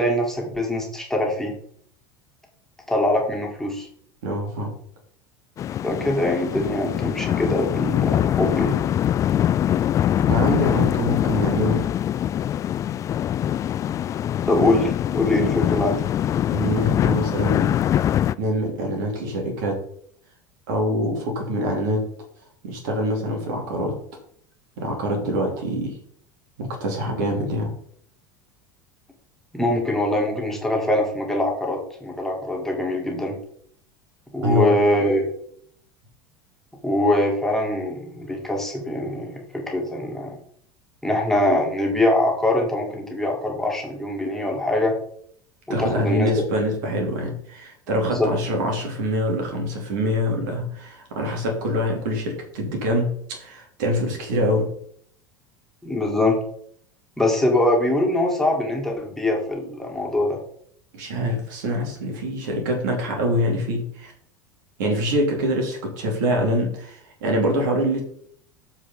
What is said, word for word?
تلاقي لنفسك بيزنس تشتغل فيه تطلع لك منه فلوس. اه فاهم. فكده يعني الدنيا تمشي كده بالحب. طب قول لي قول لي ايه الفكرة معاك؟ مثلا نعمل إعلانات لشركات، أو فكك من إعلانات، نشتغل مثلا في العقارات. العقارات دلوقتي مكتسحة جامد يعني. ممكن والله ممكن نشتغل فعلا في مجال العقارات. مجال العقارات ده جميل جدا و... أيوة. وفعلا بيكسب. يعني فكرة إن إن إحنا نبيع عقار، أنت ممكن تبيع عقار بعشرة مليون جنيه ولا حاجة تاخد وتاخد عليه النسبة. نسبة نسبة حلوة يعني. انت لو خدت بالظبط. عشرة عشرة في المية ولا خمسة في المية، ولا على حسب كل واحد كل شركة بتدي كام، تعمل فلوس كتير أوي. بالظبط. بس بقى بيقولوا إن هو صعب إن أنت تبيع في الموضوع ده. مش عارف، بس أنا حاسس إن في شركات ناجحة أوي يعني. في يعني في شركة كده لسه كنت شايف لها إعلان، يعني برضه حوالي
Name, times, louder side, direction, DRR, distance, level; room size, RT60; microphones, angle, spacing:
voice 1, 0.0-1.5 2.9-3.9 5.8-8.8 14.5-16.0 29.5-33.4 34.3-35.3 36.8-40.4 41.0-44.9 45.7-46.4 48.1-48.3 55.8-56.4 57.2-60.4, left 1 dB, 5° left, -1 dB, 2.5 m, -23 dB
voice 2, 4.2-4.7 10.3-11.8 16.5-17.7 18.4-19.8 20.7-22.0 22.6-24.0 24.8-26.0 26.6-27.7 34.4-34.7 45.7-54.7 60.9-64.1 64.8-68.0, equal, 60° right, 1 dB, 3.1 m, -24 dB
sound 1, 5.6-18.3, left 10 dB, 30° left, 0.3 m, -23 dB
14.5 x 4.8 x 3.9 m, 0.64 s
figure-of-eight pair, 75°, 11 cm